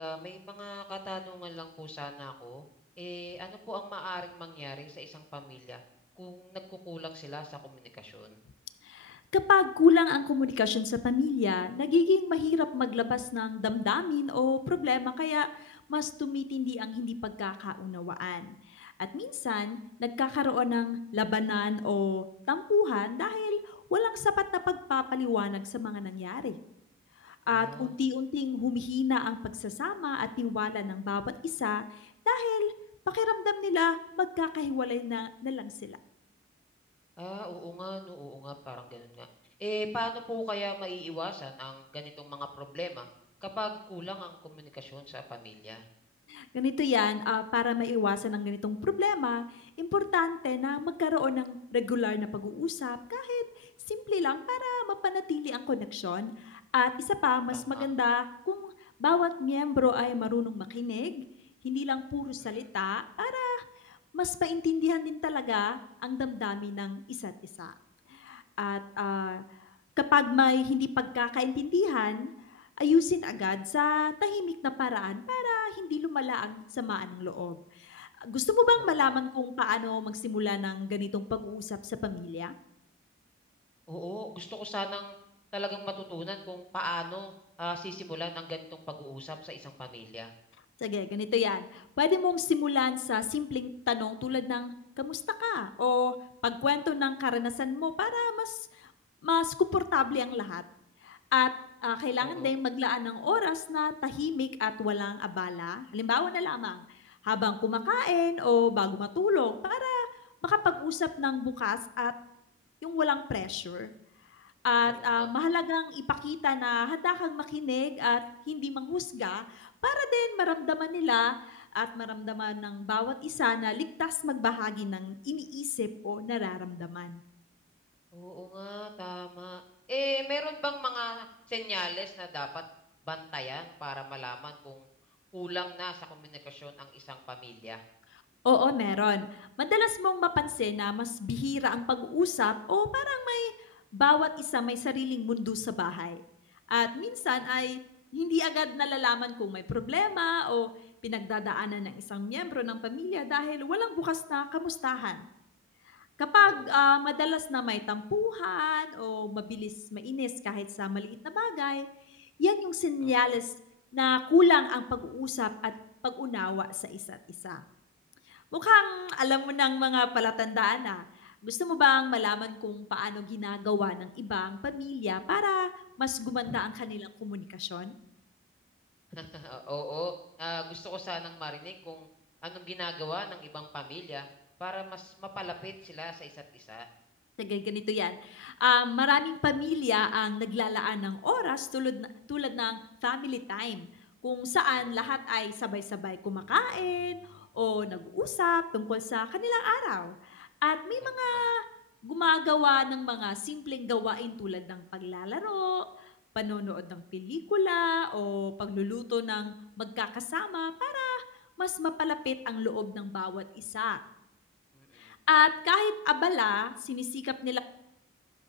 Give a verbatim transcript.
Ah, may mga katanungan lang po sana ako. Eh, ano po ang maaaring mangyari sa isang pamilya kung nagkukulang sila sa komunikasyon? Kapag kulang ang komunikasyon sa pamilya, nagiging mahirap maglabas ng damdamin o problema kaya mas tumitindi ang hindi pagkakaunawaan. At minsan, nagkakaroon ng labanan o tampuhan dahil walang sapat na pagpapaliwanag sa mga nangyari. At Ah, unti-unting humihina ang pagsasama at tiwala ng bawat isa dahil pakiramdam nila magkakahiwalay na, na lang sila. ah, oo nga, no, oo nga, parang gano'n nga. Eh, paano po kaya maiiwasan ang ganitong mga problema kapag kulang ang komunikasyon sa pamilya? Ganito yan, ah, para maiwasan ang ganitong problema, importante na magkaroon ng regular na pag-uusap kahit simple lang para mapanatili ang koneksyon. At isa pa, mas Tama. maganda kung bawat miyembro ay marunong makinig, hindi lang puro Mm. salita, para mas maintindihan din talaga ang damdamin ng isa't isa. At ah, kapag may hindi pagkakaintindihan, ayusin agad sa tahimik na paraan para hindi lumala ang samaan ng loob. Gusto mo bang Oo. malaman kung paano magsimula ng ganitong pag-uusap sa pamilya? Oo, gusto ko sanang talagang matutunan kung paano ah, sisimulan ang ganitong pag-uusap sa isang pamilya. Sige, ganito yan. Pwede mong simulan sa simpleng tanong tulad ng, kamusta ka? O pagkwento ng karanasan mo para mas mas komportable ang lahat. At ah, kailangan Oo. din maglaan ng oras na tahimik at walang abala. Halimbawa na lamang, habang kumakain o bago matulog para makapag-usap ng bukas at yung walang pressure. At Oo ah, nga. mahalagang ipakita na handa kang makinig at hindi manghusga para din maramdaman nila at maramdaman ng bawat isa na ligtas magbahagi ng iniisip o nararamdaman. Oo nga, tama. Eh, meron bang mga senyales na dapat bantayan para malaman kung kulang na sa komunikasyon ang isang pamilya? Oo, meron. Madalas mong mapansin na mas bihira ang pag-uusap o parang may bawat isa may sariling mundo sa bahay. At minsan ay hindi agad nalalaman kung may problema o pinagdadaanan ng isang miyembro ng pamilya dahil walang bukas na kamustahan. Kapag Oo. ah, madalas na may tampuhan o mabilis mainis kahit sa maliit na bagay, yan yung Mm. senyales na kulang ang pag-uusap at pag-unawa sa isa't isa. Mukhang alam mo ng mga palatandaan na. Gusto mo bang malaman kung paano ginagawa ng ibang pamilya para mas gumanda ang kanilang komunikasyon? Oo, ah, gusto ko sanang marinig kung anong ginagawa ng ibang pamilya para mas mapalapit sila sa isa't isa. Sige, ganito yan. Ah, maraming pamilya ang naglalaan ng oras tulad, na- tulad ng family time, kung saan lahat ay sabay-sabay kumakain o nag-uusap tungkol sa kanilang araw. At may mga Oo. gumagawa ng mga simpleng gawain tulad ng paglalaro, panonood ng pelikula o pagluluto ng magkakasama para mas mapalapit ang loob ng bawat isa. Mm. At kahit abala, sinisikap nila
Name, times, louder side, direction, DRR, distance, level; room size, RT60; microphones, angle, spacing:
voice 1, 0.0-2.6 3.0-5.8 6.2-8.4 27.5-27.9 37.2-39.3 39.6-43.1 43.4-45.8 57.5-57.8 62.5-62.7 78.9-79.0 83.9-85.1 85.5-87.3 87.6-90.3 102.2-102.5 114.8-115.3 128.1-129.6 129.9-132.5 133.1-134.9 135.3-137.8 156.5-156.8 163.0-163.3 176.5-176.6 179.1-180.1 180.4-182.1 182.4-184.3 184.6-186.9 201.3-201.4 214.7-215.1, left 1 dB, 5° left, 6 dB, 0.5 m, -39 dB
voice 2, 8.9-24.3 24.7-26.6 27.2-31.3 31.6-32.7 33.1-36.0 46.3-49.4 49.8-53.4 53.9-58.7 59.0-61.2 61.6-67.3 67.6-67.7 68.1-69.4 70.0-77.6 77.9-82.5 90.8-96.1 96.4-98.6 99.2-100.6 101.0-101.5 101.8-106.8 107.2-110.1 110.4-112.1 112.8-113.9 114.6-118.2 118.5-127.2 138.4-143.5 143.9-146.2 146.7-147.8 148.1-150.7 151.0-155.2 156.2-161.9 162.4-163.4 163.9-165.7 166.0-167.2 167.4-167.6 168.3-175.7 176.0-177.9 187.4-193.9 194.2-201.6 202.0-205.9 206.4-211.2 211.6-213.4 213.7-214.0 215.0-217.6, left 6 dB, 80° left, 12 dB, 0.4 m, -29 dB
11.5 x 5.2 x 2.7 m, 0.80 s
head